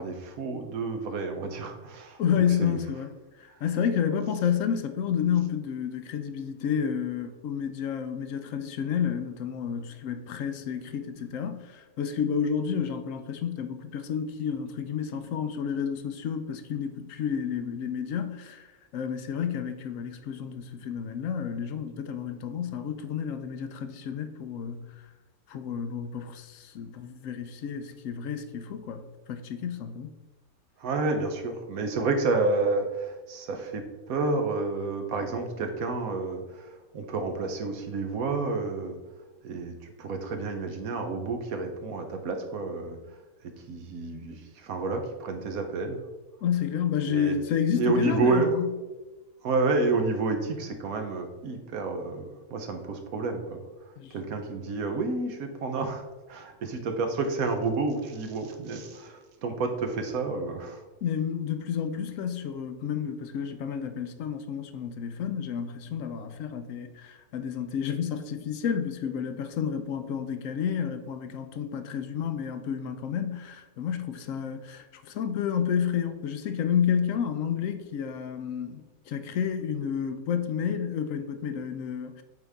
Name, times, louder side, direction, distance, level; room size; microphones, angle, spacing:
voice 1, 0.0-2.2 2.6-2.8 30.8-39.0 39.4-43.0 43.4-46.0 47.1-47.3 47.8-48.5 49.4-53.6 54.1-60.8, right 3 dB, 80° right, 1.3 m, -30 dB
voice 2, 2.2-18.7 18.9-24.9 25.5-30.1 46.4-48.7 54.0-54.2 61.0-82.2, left 8 dB, 70° left, 0.9 m, -30 dB
8.0 x 3.9 x 3.5 m
omnidirectional pair, 1.5 m